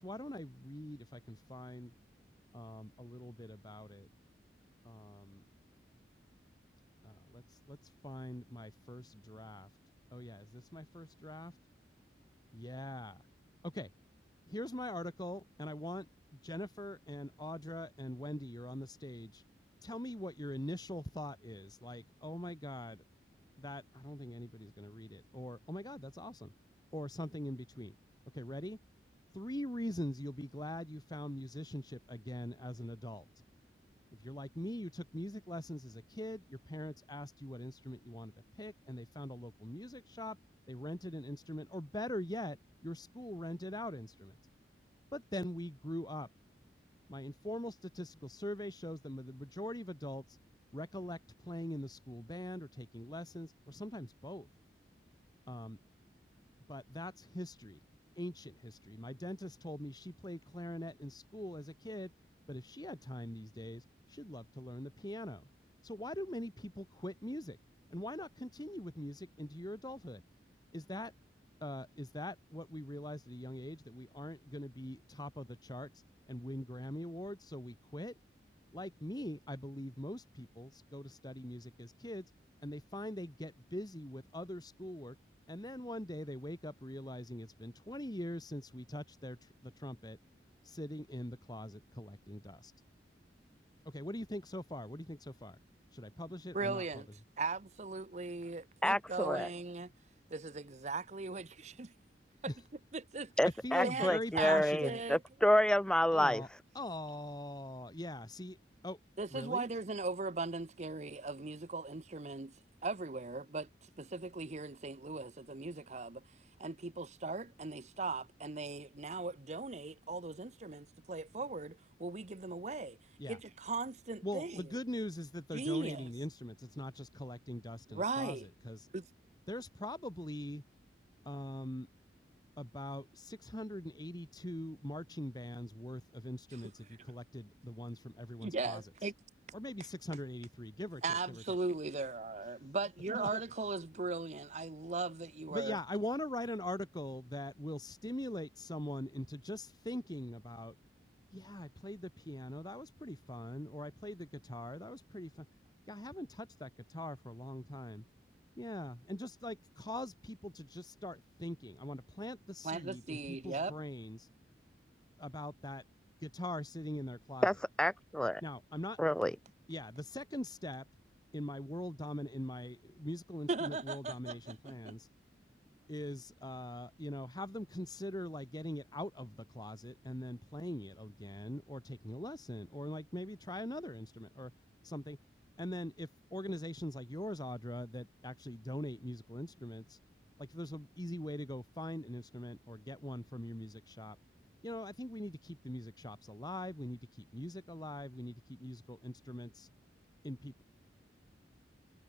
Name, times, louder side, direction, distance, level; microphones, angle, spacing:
voice 1, 0.0-1.9 2.5-4.1 4.8-5.4 7.0-7.8 8.0-9.7 10.1-11.5 12.5-13.2 13.6-13.9 14.5-16.1 16.4-19.4 19.8-23.0 23.6-26.5 26.9-28.0 28.3-28.8 29.3-33.3 34.2-40.4 40.7-42.6 42.8-44.4 45.1-46.3 47.1-50.2 50.7-54.5 55.5-55.8 56.7-57.8 58.2-62.1 62.5-65.5 65.8-67.6 67.9-70.2 70.7-71.1 71.6-75.9 76.3-78.2 78.7-82.3 82.6-85.2 85.5-90.2 90.6-92.7 93.8-95.6 95.9-97.0 102.5-102.6 103.4-105.0 106.1-106.5 106.7-108.6 108.8-109.0 109.3-109.7 123.2-123.4 124.2-128.9 129.5-130.6 131.2-131.9 132.6-138.8 139.5-141.4 143.1-143.4 145.5-150.7 151.3-155.5 155.9-158.0 158.6-164.3 165.2-165.8 166.2-167.5 168.4-169.0 169.7-170.8 171.3-175.1 175.9-184.5 184.8-185.2 185.6-190.0 190.4-194.2 194.6-199.7 200.2-200.6, left 1 dB, 20° left, 2.6 m, -43 dB
voice 2, 96.5-97.1 97.4-99.9 100.3-101.9 102.9-103.3 103.8-105.2 109.2-112.5 112.8-113.7 114.0-116.2 116.6-123.0 123.3-124.6 125.5-126.1 127.9-128.5 128.9-129.0 138.4-139.1 141.0-145.8 162.6-163.7 173.5-174.4 174.8-174.9, right 3 dB, 40° right, 0.9 m, -38 dB
voice 3, 98.8-99.5 103.4-106.4 167.4-168.4 169.0-169.3, left 1 dB, 5° left, 0.8 m, -29 dB
head